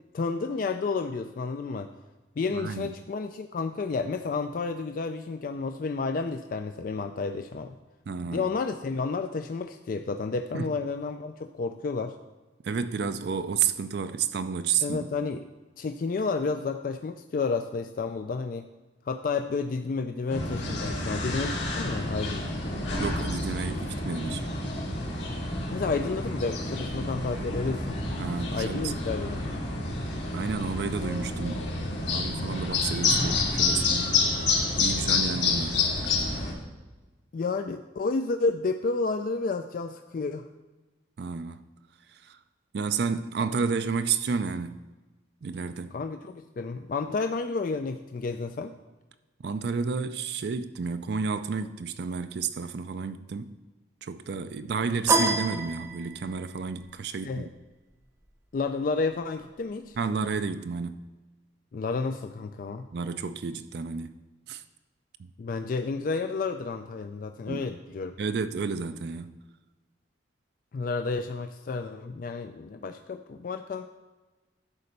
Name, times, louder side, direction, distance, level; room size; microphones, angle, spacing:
voice 1, 0.1-1.9 2.4-7.8 8.3-12.2 14.8-15.4 15.8-18.7 19.0-22.5 25.7-28.0 28.5-29.4 37.3-40.5 45.9-48.8 57.2-57.5 58.5-60.0 61.7-62.9 65.4-68.1 70.7-73.9, left 4 dB, 45° left, 0.3 m, -31 dB
voice 2, 2.5-2.9 8.1-8.5 10.5-10.6 12.6-15.1 23.0-24.5 28.2-29.0 30.3-31.7 32.1-34.2 34.8-35.9 41.2-41.6 42.1-42.4 42.7-44.9 45.4-46.0 49.4-53.6 54.0-57.5 60.0-61.1 62.9-64.1 64.5-64.6 65.2-65.3 67.5-67.7 68.2-69.4, right 5 dB, 60° right, 0.4 m, -31 dB
sound 1, 20.3-36.5, left 3 dB, 75° left, 2.5 m, -29 dB
sound 2, 55.1-56.4, right 2 dB, 15° right, 0.8 m, -27 dB
11.0 x 4.1 x 6.6 m
head